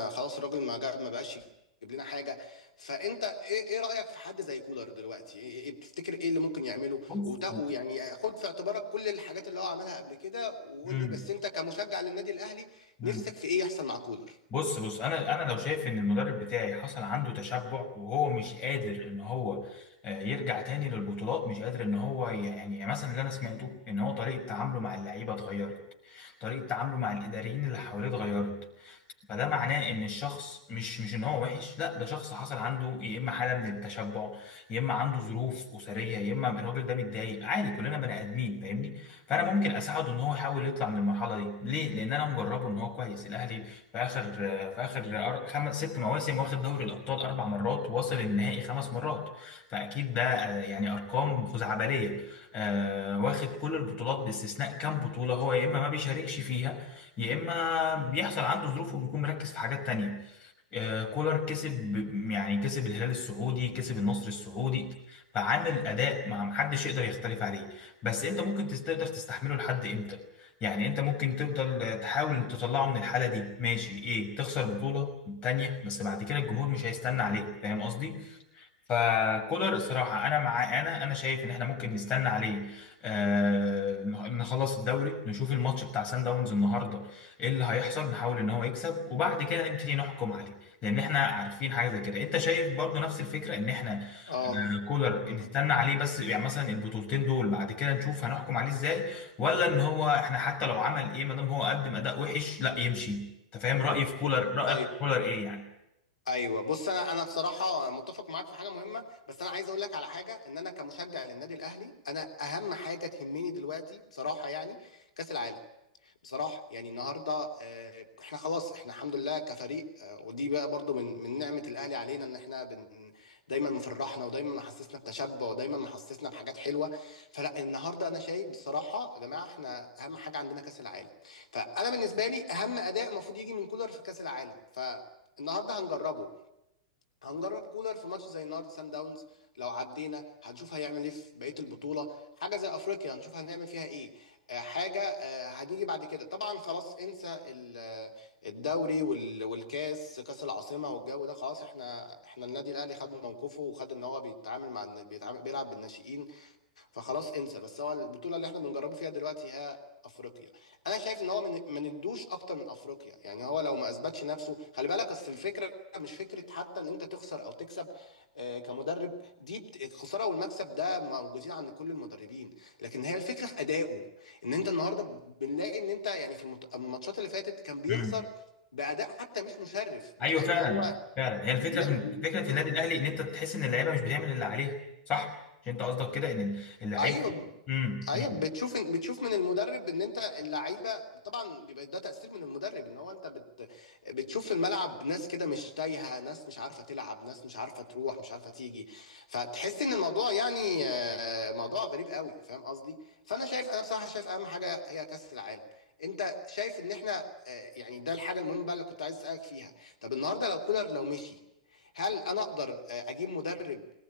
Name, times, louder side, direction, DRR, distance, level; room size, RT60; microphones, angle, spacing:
voice 1, 0.0-1.5 1.8-14.4 94.3-94.6 95.2-95.5 104.6-104.9 106.3-115.6 116.2-135.0 135.4-136.3 137.2-139.2 139.6-159.8 160.0-169.1 169.4-178.3 178.7-180.9 181.7-182.7 187.0-187.5 188.0-203.0 203.3-205.6 206.0-211.4 211.9-213.8, left 4 dB, 80° left, 5 dB, 3.0 m, -35 dB
voice 2, 7.1-7.6 10.9-11.3 13.0-13.2 14.5-29.0 29.3-105.7 177.9-178.2 180.2-185.3 185.6-187.2 187.7-188.4, left 6 dB, 30° left, 4 dB, 5.9 m, -31 dB
21.0 x 20.5 x 9.9 m, 0.85 s
hypercardioid pair, 105°, 4 cm